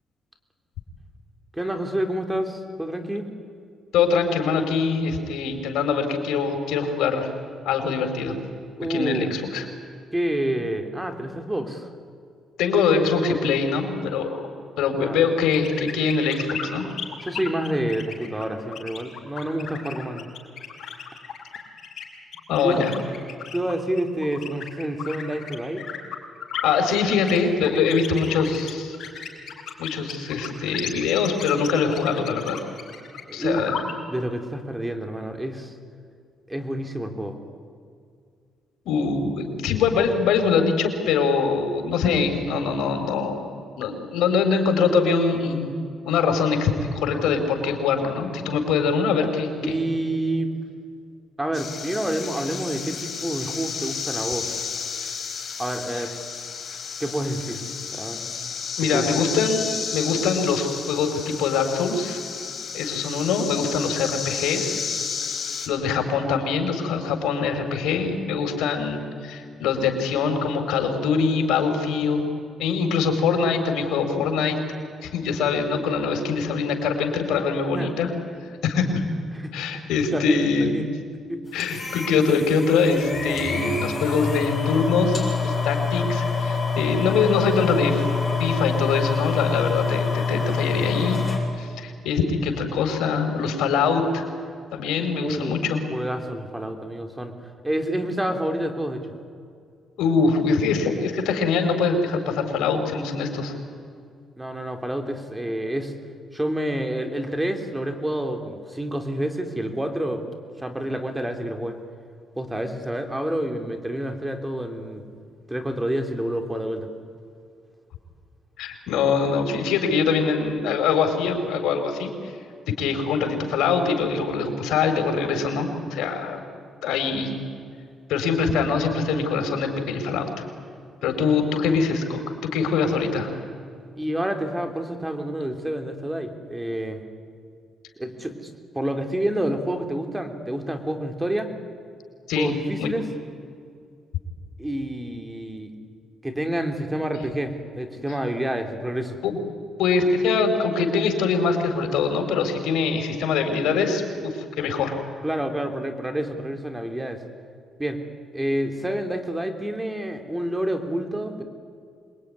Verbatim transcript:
¿Qué onda, José? ¿Cómo estás? ¿Todo tranqui? Todo tranqui, hermano, aquí, este, intentando ver qué quiero, quiero jugar algo divertido aquí en el Uh, Xbox. ¿qué? Ah, ¿tenés Xbox? Tengo Xbox y Play, ¿no? Pero, pero ve- veo Claro. que, que aquí en el Xbox, ¿no? Yo soy más de, de computadora siempre igual. No, no me gusta jugar con mando. ¿Qué Oh, ya. iba, qué iba a decir este, si conoces el Seven Days to Die? Ah, sí, fíjate, ve- ve- he visto muchos, muchos, este, videos, pero nunca lo he jugado, la verdad. O Uh, sea, de lo que te estás perdiendo, hermano. Es, es buenísimo el juego. uh, sí, va- varios, varios me lo han dicho, pero no sé, no, no, no, no, no, no, no no he encontrado todavía un- un- una razón ex- correcta del por qué jugarlo, ¿no? Si tú me puedes dar una, a ver qué, qué. Y... A ver, primero hablemos, hablemos de qué tipo de juegos te gustan a vos. A ver, eh, ¿qué puedes decir? A ver, ¿qué Mira, me juegos? gustan, me gustan los juegos de tipo Dark Souls, esos son uno, me gustan los R P Gs, los de Japón también, los ja- Japón R P G, me gustan los de acción como Call of Duty, Battlefield, e incluso Fortnite, también juego Fortnite, ya sabes, ¿no? Con la nueva skin de Sabrina Carpenter para verme bonita. Está bien, está Este, bien. ¿qué qué otra? ¿Qué otra? Este, los juegos de turnos, los Tactics. Eh, no me, no soy tanto de FIFA y todo eso, ¿no? La, la verdad te, te, te, te fallaría ahí. Este, ¿qué otra cosa? Los Fallout también me gustan Uh, mucho. juegazos los Fallout, amigos, son. Es, es mi saga favorita de todos, de hecho. Uh, es, que- es, es que está genial, no puedes dejar pasar Fallout, seamos honestos. No, no, no, Fallout es, eh, es. Yo me. El, el tres lo habré jugado como cinco o seis veces y el cuatro ya perdí la cuenta de las veces que lo jugué. Posta, a veces a ver, abro y me, me termino la historia todo en tres cuatro días y lo vuelvo a jugar de vuelta. No, no, no. Fí- Fíjate que yo también en- hago hago así, hago, hago algo así, de que juego un ratito Fallout y, lo- y luego lo dejo pasar y luego regreso, ¿no? O sea, ahí. Pero siempre está, ¿no? Siempre está en mi corazón el pequeño Fallout. Pero tú, ¿tú qué dices, Coc? ¿Tú qué juegas ahorita? Y ahora te estaba, por eso estaba preguntando del Seven de esta Die. Eh, eh, yo- por lo que estoy viendo de los juegos que te gustan, ¿te gustan juegos con historia? ¿Juegos Sí, muy. difíciles? Y que tengan sistema R P G, el sistema de habilidades, el progreso. pu- Pues que sea, aunque tenga historias más que sobre todo, ¿no? Pero si tiene sistema de habilidades, uf, qué mejor. Claro, claro, progre- progreso, progreso en habilidades. Bien, eh, Seven Days to Die tiene un lore oculto,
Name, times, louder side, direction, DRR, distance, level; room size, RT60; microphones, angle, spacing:
voice 1, 1.5-3.3 8.8-9.4 10.1-11.9 15.0-15.3 17.2-20.3 22.6-22.9 23.5-25.9 33.3-33.8 34.1-35.7 36.5-37.4 49.7-50.5 51.4-54.6 55.6-56.1 57.0-57.6 57.9-58.5 58.9-59.1 77.7-77.9 79.3-79.6 80.1-80.9 81.3-81.4 95.2-95.6 95.9-97.3 97.6-99.1 104.4-105.9 106.3-110.2 110.6-111.8 112.4-115.0 115.5-116.9 131.1-131.3 134.0-137.0 138.0-141.5 142.4-143.1 144.6-145.7 146.2-149.2 155.2-157.2 157.8-158.0 158.3-161.4, right 1 dB, 10° right, 5 dB, 3.5 m, -28 dB
voice 2, 3.9-7.3 7.6-8.3 8.9-9.6 12.6-14.4 14.8-16.8 22.5-22.9 26.6-28.9 29.8-32.6 33.3-33.8 38.8-43.5 43.8-45.7 46.0-49.7 58.8-62.2 62.7-64.8 65.7-72.2 72.6-74.6 75.0-78.1 78.6-79.1 79.5-80.7 81.5-85.1 85.4-88.0 88.4-91.2 91.6-94.3 94.7-95.8 100.0-103.5 118.6-122.1 122.8-126.4 126.8-127.4 128.1-130.3 131.0-132.2 132.5-133.3 142.3-142.5 142.8-142.9 149.2-149.4 149.8-154.9, left 5 dB, 85° left, 5 dB, 4.4 m, -23 dB
sound 1, 15.5-33.9, left 8 dB, 60° left, 5.6 m, -35 dB
sound 2, 51.5-65.7, left 6 dB, 45° left, 3.8 m, -32 dB
sound 3, 81.6-91.4, left 4 dB, 30° left, 7.8 m, -26 dB
26.5 x 22.0 x 9.8 m, 2.3 s
cardioid pair, 90°, 0 cm